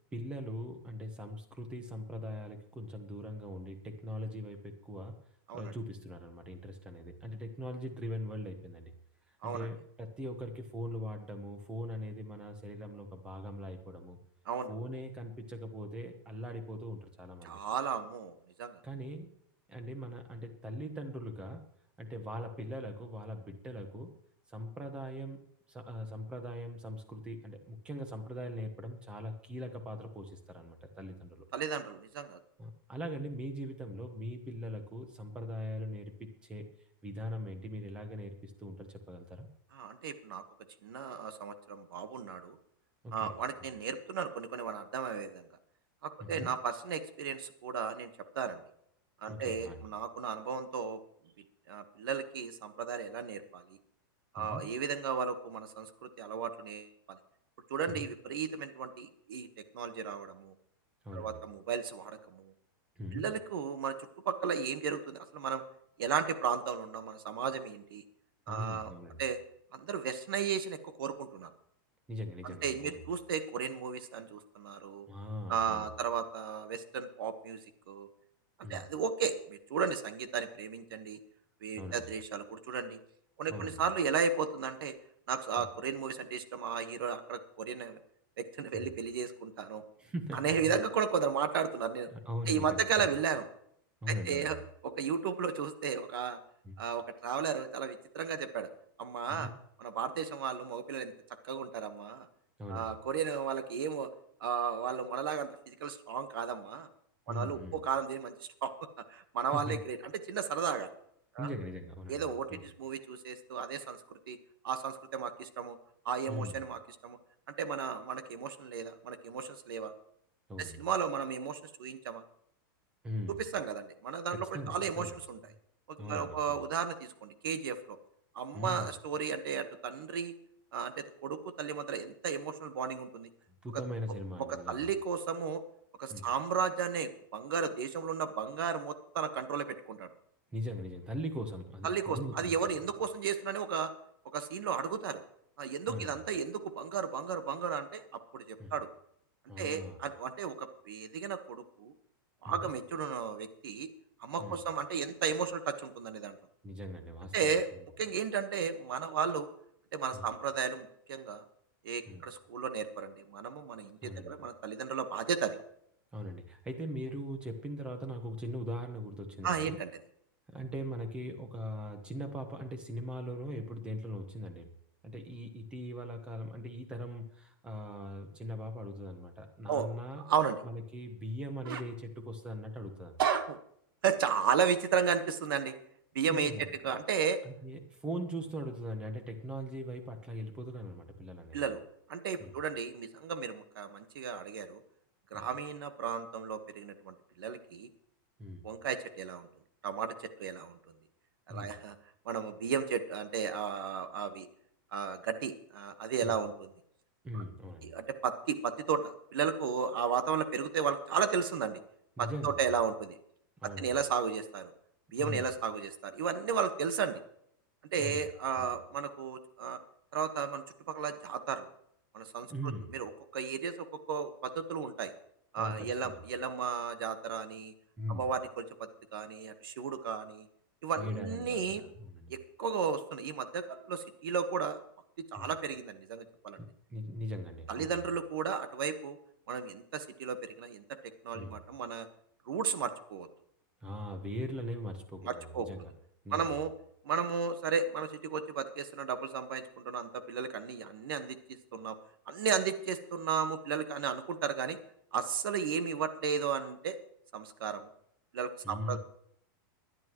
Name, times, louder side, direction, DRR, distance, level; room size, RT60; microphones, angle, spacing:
voice 1, 0.1-5.2 5.5-8.9 9.4-14.2 14.7-17.6 18.8-19.3 19.7-21.6 22.0-24.1 24.5-25.4 25.7-31.4 32.6-36.7 37.0-39.5 43.0-43.3 46.2-46.5 49.3-49.9 54.4-54.6 57.9-58.1 61.0-61.4 63.0-63.3 68.5-69.2 72.1-73.1 75.1-76.0 78.6-78.9 81.8-82.1 83.5-83.8 85.6-85.7 88.7-88.9 90.0-90.7 92.1-93.1 94.0-94.6 96.6-96.8 99.3-99.5 102.6-103.0 107.3-107.8 109.5-109.8 111.4-112.2 112.5-112.6 116.3-116.6 120.5-120.8 123.0-123.4 124.3-125.1 126.0-126.6 128.5-128.9 133.6-134.9 136.1-136.3 140.5-142.5 145.9-146.2 148.6-148.7 149.5-150.0 152.4-152.7 154.4-154.6 156.6-157.5 160.1-160.3 162.1-162.2 164.0-164.4 166.1-169.8 170.5-174.7 175.0-180.2 180.6-183.2 186.3-186.6 187.4-191.8 192.4-192.6 195.3-195.5 198.4-198.6 201.5-201.8 206.2-206.3 207.2-207.9 212.2-212.7 213.6-214.0 215.2-215.5 218.0-218.3 218.6-218.8 222.5-222.9 225.6-226.2 228.0-228.3 231.0-232.3 235.3-235.5 236.6-237.9 241.3-241.6 243.8-245.8 246.2-246.7 258.6-259.0, equal, 10° right, 6 dB, 1.2 m, -41 dB
voice 2, 17.4-18.8 31.5-32.4 39.7-40.4 40.8-42.6 43.1-45.5 46.0-48.1 48.3-48.6 49.2-51.0 51.7-53.8 54.3-57.2 57.7-59.5 59.7-60.5 61.1-62.5 63.1-63.9 64.2-65.6 66.0-68.0 68.5-68.9 69.2-69.4 69.7-71.5 72.4-75.1 75.5-77.6 77.9-78.1 78.7-81.2 81.6-83.0 83.4-84.9 85.3-88.0 88.4-89.8 90.3-92.1 92.5-93.4 94.1-94.6 94.8-96.4 96.8-98.7 99.0-99.5 99.8-101.1 101.4-102.3 102.7-104.1 104.4-106.9 107.3-108.3 108.6-110.9 111.3-111.5 112.1-114.4 114.6-115.8 116.0-117.2 117.6-119.9 120.6-122.2 123.5-125.4 126.0-127.8 128.3-130.3 130.7-133.3 134.4-135.6 136.0-140.1 141.8-143.9 144.3-145.2 145.6-148.9 149.6-151.9 152.4-153.9 154.2-156.4 157.3-157.7 158.0-159.5 159.9-161.4 161.8-165.6 169.4-169.9 179.7-179.9 180.3-180.6 181.6-181.8 183.2-183.6 184.0-185.7 186.1-186.5 186.8-187.4 191.5-191.8 192.1-194.8 195.3-197.9 198.6-199.5 199.8-200.8 201.5-201.9 202.2-204.5 204.9-206.7 207.3-207.4 207.8-211.8 212.2-213.2 213.8-214.7 215.1-217.2 217.9-219.8 220.1-221.7 222.1-222.5 222.9-225.1 225.5-227.7 228.1-230.5 230.8-231.8 232.3-234.8 235.3-236.6 237.7-239.2 239.5-240.8 241.2-242.1 242.5-243.3 245.2-245.8 246.3-246.7 247.0-251.4 251.7-252.0 252.3-254.8 255.1-256.9 257.3-257.9 258.3-259.0, right 7 dB, 75° right, 10 dB, 1.4 m, -34 dB
20.5 x 11.0 x 3.1 m, 0.68 s
supercardioid pair, 175°, 12 cm